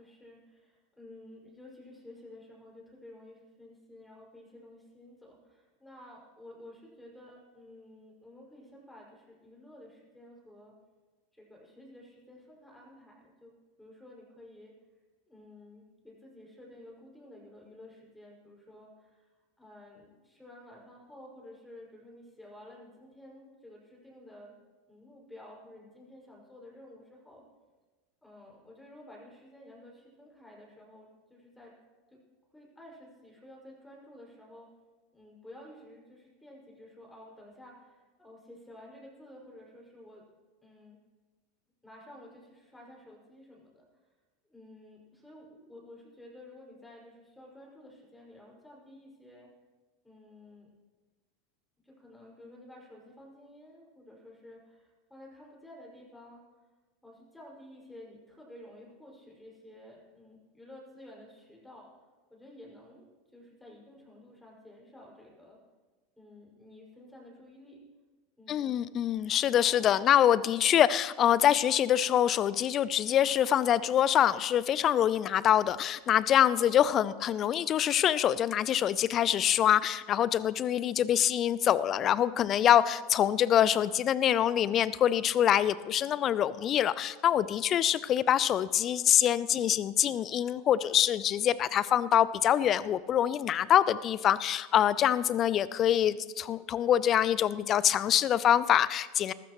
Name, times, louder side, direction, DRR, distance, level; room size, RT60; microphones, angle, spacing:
voice 1, 0.0-10.7 11.4-14.7 15.3-19.2 19.6-24.6 24.9-27.4 28.2-31.7 32.1-32.2 32.5-34.7 35.1-40.2 40.6-41.0 41.8-43.8 44.5-49.5 50.0-50.7 51.8-56.4 57.0-61.9 62.3-65.6 66.2-67.8 68.4-68.9, left 1 dB, 5° left, -2 dB, 5.4 m, -52 dB
voice 2, 68.5-99.3, left 10 dB, 35° left, 18 dB, 0.5 m, -25 dB
19.0 x 15.0 x 3.0 m, 1.3 s
figure-of-eight pair, 80°, 0 cm